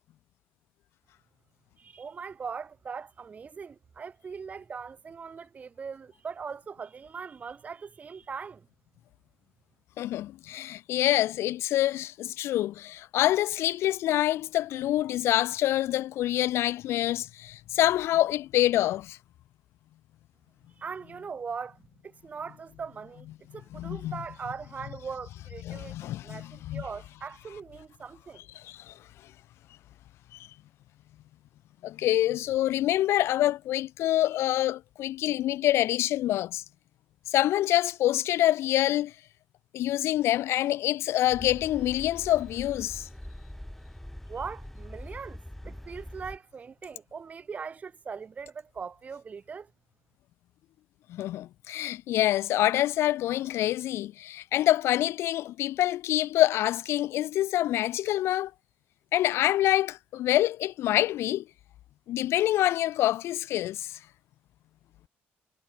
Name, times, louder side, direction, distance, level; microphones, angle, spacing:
voice 1, 1.8-8.7 20.8-23.3 23.5-28.5 44.3-49.7, right 5 dB, 35° right, 2.7 m, -40 dB
voice 2, 10.0-19.2 23.8-24.2 25.6-26.8 28.6-28.9 31.8-36.6 37.3-39.1 39.7-43.1 51.1-58.5 59.1-61.4 62.1-64.0, left 14 dB, 75° left, 1.2 m, -26 dB
sound 1, 41.3-46.4, left 1 dB, 5° left, 2.3 m, -43 dB
cardioid pair, 115°, 4 cm